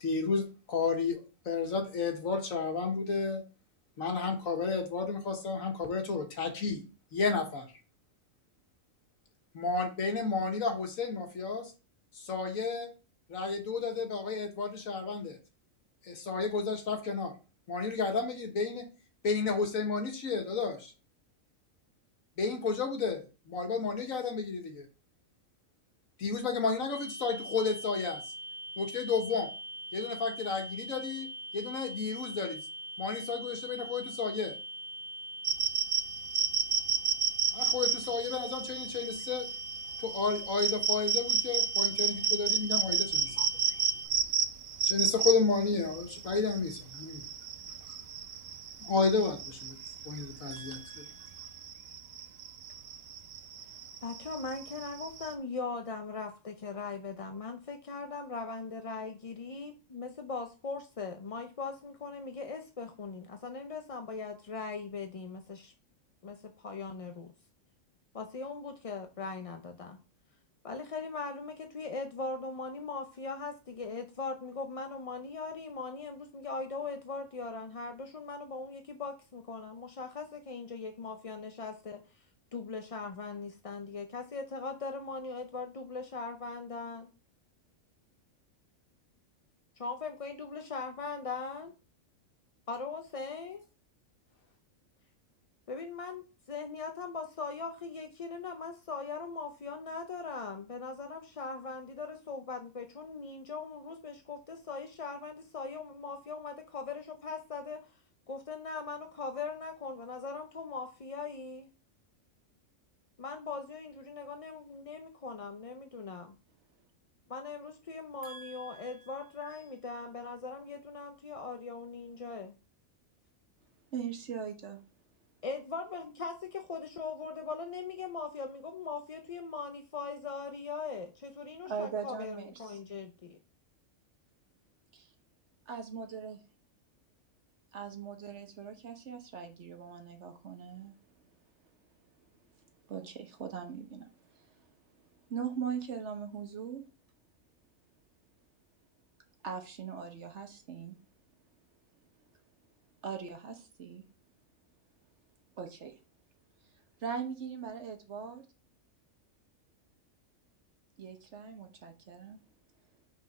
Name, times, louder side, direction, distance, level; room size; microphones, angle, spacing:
voice 1, 0.0-3.4 4.0-6.8 7.1-7.7 9.5-11.7 12.2-12.9 13.3-15.4 16.0-17.3 17.7-18.9 19.2-20.9 22.4-24.9 26.2-28.2 28.8-29.5 29.9-31.3 31.5-32.6 33.0-34.5 37.5-39.5 40.0-43.0 44.8-47.2 48.8-49.8 50.1-51.1, left 4 dB, 90° left, 1.7 m, -32 dB
sound 1, 26.9-44.0, right 1 dB, 25° right, 1.3 m, -42 dB
sound 2, 35.4-55.3, right 7 dB, 90° right, 1.1 m, -32 dB
voice 2, 50.5-51.7 118.2-119.2 123.9-124.8 131.6-132.8 135.7-136.4 137.7-140.9 142.6-144.7 145.0-146.8 149.4-151.0 153.0-154.0 155.6-156.0 157.0-158.4 161.0-162.4, right 7 dB, 60° right, 1.3 m, -41 dB
voice 3, 54.0-65.7 66.2-67.3 68.1-70.0 70.6-82.2 82.5-87.1 89.8-91.7 92.7-93.6 95.7-107.9 108.3-111.7 113.2-116.4 117.3-122.6 125.4-133.4, left 4 dB, 45° left, 0.4 m, -40 dB
5.8 x 3.9 x 5.3 m
omnidirectional pair, 1.4 m